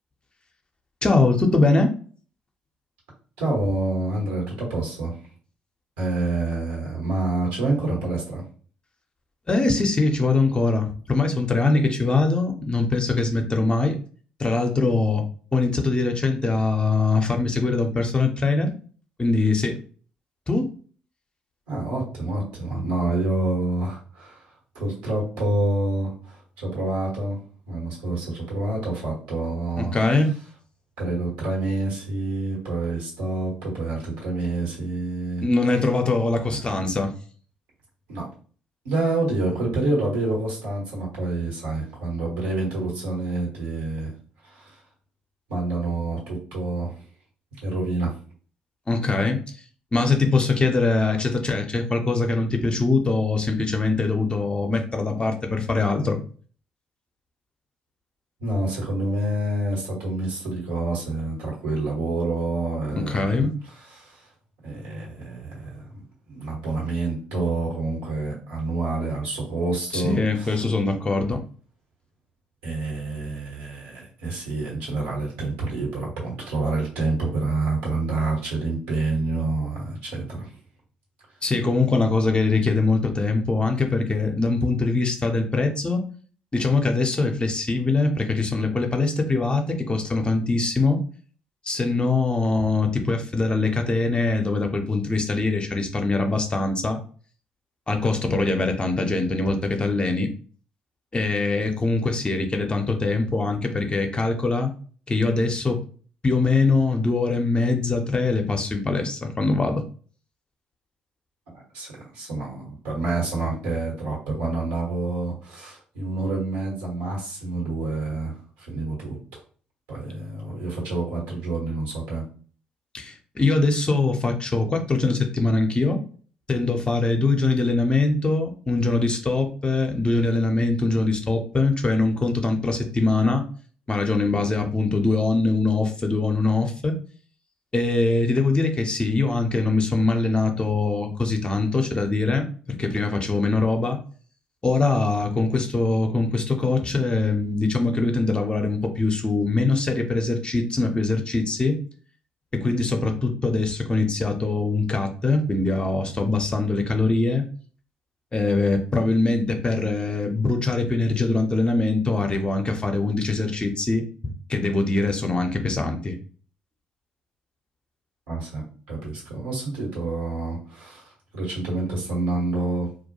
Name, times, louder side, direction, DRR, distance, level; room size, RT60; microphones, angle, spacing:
voice 1, 1.0-1.9 9.5-14.0 14.4-15.2 15.5-18.7 19.2-19.8 20.5-20.7 29.8-30.3 35.4-37.1 48.9-49.4 49.9-56.2 62.9-63.6 69.9-71.4 81.4-86.0 86.5-91.0 91.6-97.0 97.9-100.3 101.1-104.7 105.1-105.8 106.2-109.8 122.9-126.0 126.5-133.5 133.9-137.0 137.7-144.0 144.6-151.8 152.6-157.4 158.3-166.2, left 3 dB, 25° left, 4 dB, 0.6 m, -22 dB
voice 2, 3.4-5.2 6.0-8.4 21.7-24.4 24.7-27.4 27.7-29.9 31.0-35.5 36.4-36.8 38.1-38.3 38.8-44.1 44.4-44.8 45.5-46.9 47.6-48.1 58.4-63.4 63.9-64.3 64.6-70.6 72.6-80.5 111.7-119.2 119.9-122.2 168.3-172.9, right 2 dB, 80° right, -2 dB, 1.2 m, -27 dB
2.3 x 2.1 x 2.9 m, 0.42 s
hypercardioid pair, 50°, 4 cm